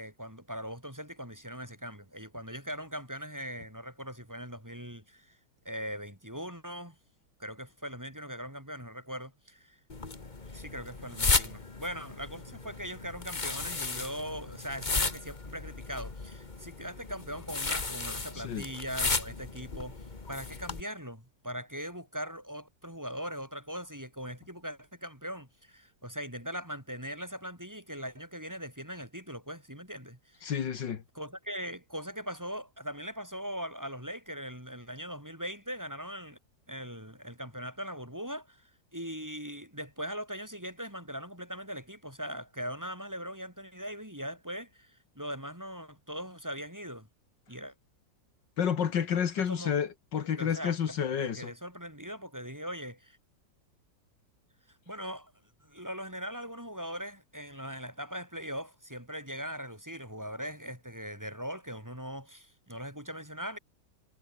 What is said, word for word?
eh, cuando, para los Boston Celtics cuando hicieron ese cambio. Ellos, cuando ellos quedaron campeones, eh, no recuerdo si fue en el dos mil veintiuno, creo que fue el dos mil veintiuno que quedaron campeones, no recuerdo. Sí, creo que fue el dos mil veintiuno. Bueno, la cosa fue que ellos quedaron campeones y yo, o sea, eso es lo que siempre he criticado. Si quedaste campeón con una, con esta plantilla, sí, con este equipo, ¿para qué cambiarlo? ¿Para qué buscar otros jugadores, otra cosa? Si con este equipo quedaste campeón, o sea, intenta mantenerla esa plantilla y que el año que viene defiendan el título, pues, ¿sí me entiendes? Sí, sí, sí. Cosa que, cosa que pasó, también le pasó a, a los Lakers el, el año dos mil veinte, ganaron el, el, el campeonato en la burbuja y después a los años siguientes desmantelaron completamente el equipo, o sea, quedaron nada más LeBron y Anthony Davis y ya después los demás no, todos se habían ido. Y era, pero ¿por qué crees que sucede, por qué crees que sucede eso? Me quedé sorprendido porque dije, oye, bueno, a lo general algunos jugadores en la, en la etapa de playoff siempre llegan a reducir, jugadores este, de rol que uno no, no los escucha mencionar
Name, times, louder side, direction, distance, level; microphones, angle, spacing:
voice 1, 0.0-5.4 5.6-7.0 7.4-9.8 10.5-20.0 20.3-30.4 31.1-36.4 36.7-47.1 47.5-47.7 49.5-49.7 50.4-53.2 54.7-55.3 55.6-63.6, equal, 10° right, 8.0 m, -40 dB
sound 1, 9.9-20.8, left 3 dB, 25° left, 1.8 m, -34 dB
voice 2, 18.3-18.7 30.4-31.0 48.6-51.5, left 8 dB, 75° left, 2.2 m, -30 dB
omnidirectional pair, 2.0 m